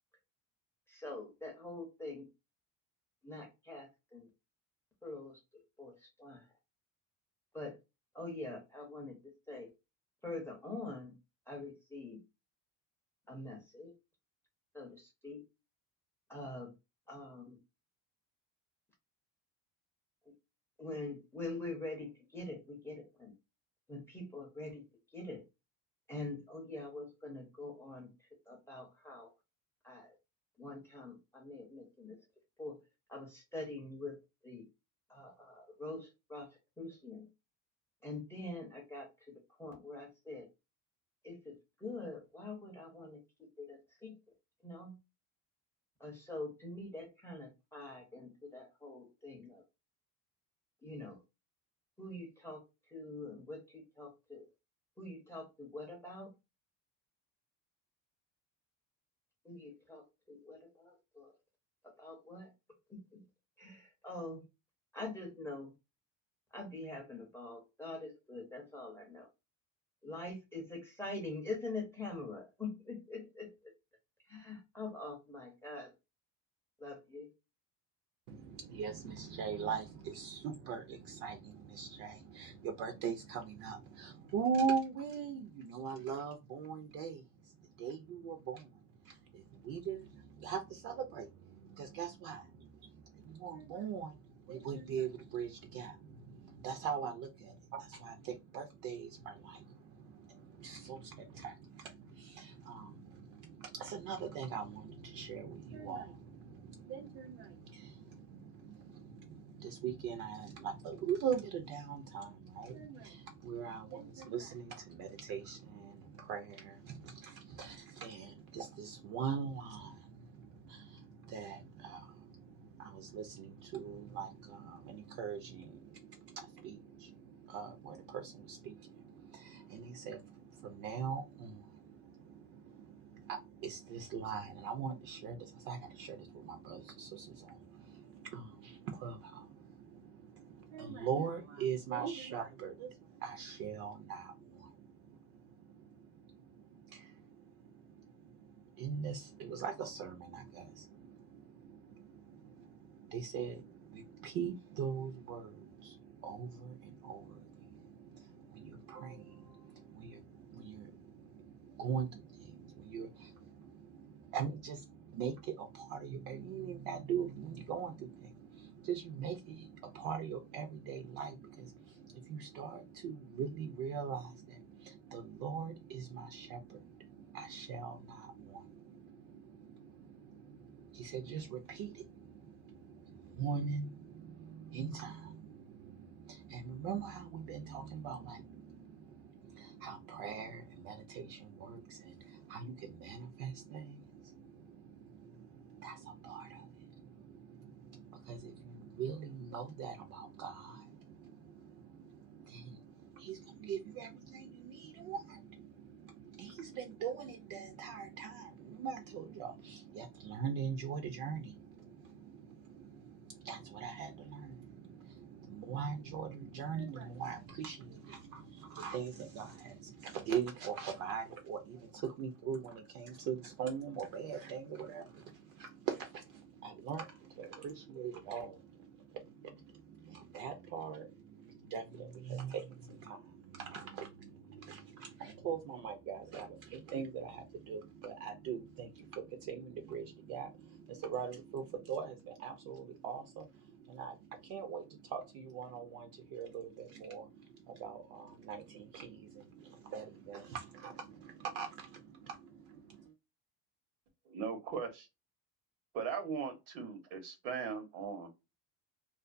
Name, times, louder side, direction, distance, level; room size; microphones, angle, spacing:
voice 1, 0.9-2.3 3.2-4.3 5.0-5.4 5.8-6.5 7.5-7.8 8.1-9.7 10.2-11.1 11.5-12.2 13.3-13.9 14.7-15.4 16.3-16.7 17.1-17.6 20.8-23.3 23.9-24.8 25.1-25.4 26.1-28.1 28.5-29.3 29.8-30.2 30.6-32.2 32.6-32.8 33.1-34.6 35.1-36.5 36.8-37.3 38.0-40.5 41.2-43.2 43.6-44.2 44.6-45.0 46.0-49.6 50.8-51.2 52.0-52.6 52.9-54.5 55.0-56.3 59.4-61.3 61.8-62.5 62.9-63.2 63.6-64.4 64.9-65.7 66.5-69.3 70.0-73.7 74.3-75.9 76.8-77.3, left 2 dB, 5° left, 0.4 m, -45 dB
voice 2, 78.3-87.5 87.8-253.1, right 7 dB, 60° right, 0.5 m, -42 dB
voice 3, 254.3-255.1 255.9-258.3, right 6 dB, 75° right, 0.9 m, -39 dB
2.3 x 2.2 x 2.5 m
cardioid pair, 175°, 38 cm